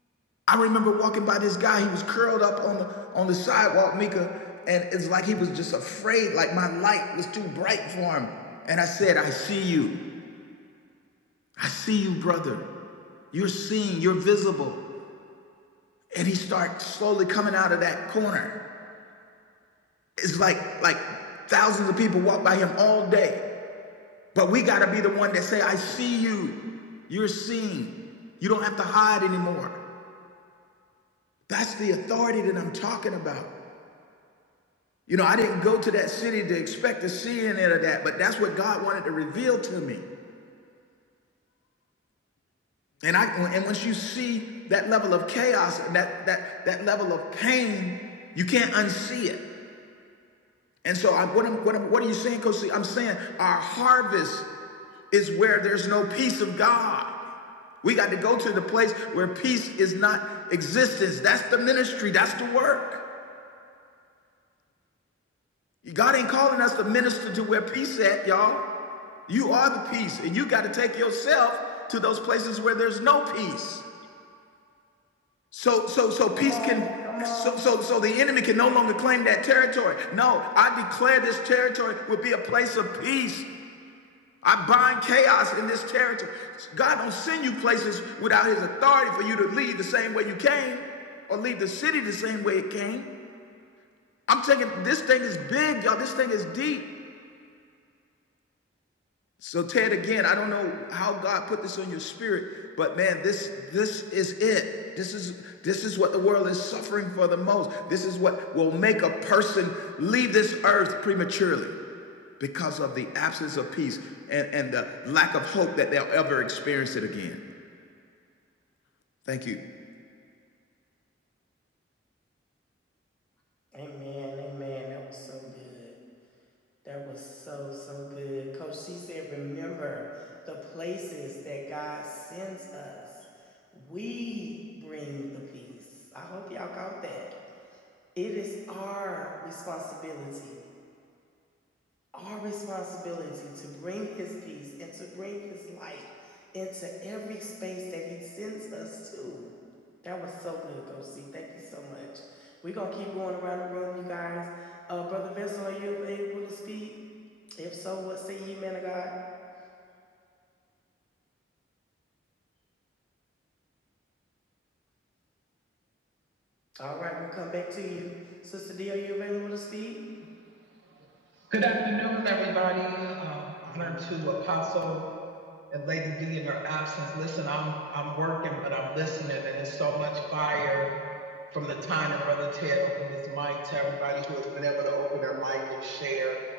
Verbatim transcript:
I remember walking by this guy. He was curled up on the on the sidewalk, Mika, and it's like he was just afraid, like my light was too bright for him. And I said, I see you. I see you, brother. You're seeing, you're visible. And he starts slowly coming out of that corner. It's like, like thousands of people walk by him all day. But we gotta be the one that say, I see you. You're seeing. You don't have to hide anymore. That's the authority that I'm talking about. You know, I didn't go to that city to expect to see any of that, but that's what God wanted to reveal to me. And I, and once you see that level of chaos and that, that, that level of pain, you can't unsee it. And so I, what, I'm, what, I'm, what are you saying, Coach C? I'm saying our harvest is where there's no peace of God. We got to go to the place where peace is not existence. That's the ministry. That's the work. God ain't calling us to minister to where peace at, y'all. You are the peace, and you got to take yourself to those places where there's no peace. So, so, so peace can, so, so, so the enemy can no longer claim that territory. No, I declare this territory will be a place of peace. I bind chaos in this territory. God don't send you places without his authority for you to leave the same way you came or leave the city the same way it came. I'm taking, this thing is big, y'all. This thing is deep. So Ted, again, I don't know how God put this on your spirit, but man, this this is it. This is this is what the world is suffering for the most. This is what will make a person leave this earth prematurely because of the absence of peace and, and the lack of hope that they'll ever experience it again. Thank you. Amen, amen. That was so good. That was so, so good. Coach C said, remember the places that God sends us. We bring the peace. I hope y'all got that. It is our responsibility, our responsibility to bring his peace and to bring his light into every space that he sends us to. That was so good, Coach C. Thank you so much. We're going to keep going around the room, you guys. Uh, Brother Vessel, are you able to speak? If so, what say ye, man of God? All right, we'll come back to you. Sister D, are you available to speak? Good afternoon, everybody. Uh, honor to Apostle and Lady D in her absence. Listen, I'm I'm working, but I'm listening, and there's so much fire from the time that Brother Ted opened his mic to everybody who has been able to open their mic and share.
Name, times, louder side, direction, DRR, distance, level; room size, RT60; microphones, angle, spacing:
voice 1, 0.5-8.3 8.6-10.0 11.6-12.6 13.3-14.8 16.1-18.6 20.2-21.2 21.5-23.4 24.4-26.5 27.1-27.9 28.4-29.7 31.5-33.5 35.1-40.0 43.0-47.9 48.4-49.4 50.8-54.4 55.1-57.1 57.8-62.8 65.8-68.6 69.3-71.6 71.9-73.8 75.5-76.9 77.2-83.4 84.4-90.9 91.3-93.1 94.3-96.8 99.4-102.5 102.8-104.7 105.0-111.8 112.4-117.4 119.3-119.6, left 6 dB, 70° left, 10 dB, 0.3 m, -24 dB
voice 2, 76.4-77.6 123.7-125.9 126.8-133.1 133.7-135.8 136.1-137.3 138.2-140.6 142.1-149.5 150.0-156.9 157.5-159.2 166.7-168.1 168.4-170.0 173.7-174.0, left 1 dB, 5° left, -3 dB, 0.8 m, -37 dB
voice 3, 171.5-175.1 175.7-180.9 181.5-186.4, right 2 dB, 70° right, 2 dB, 0.8 m, -30 dB
10.5 x 5.2 x 4.2 m, 2.5 s
head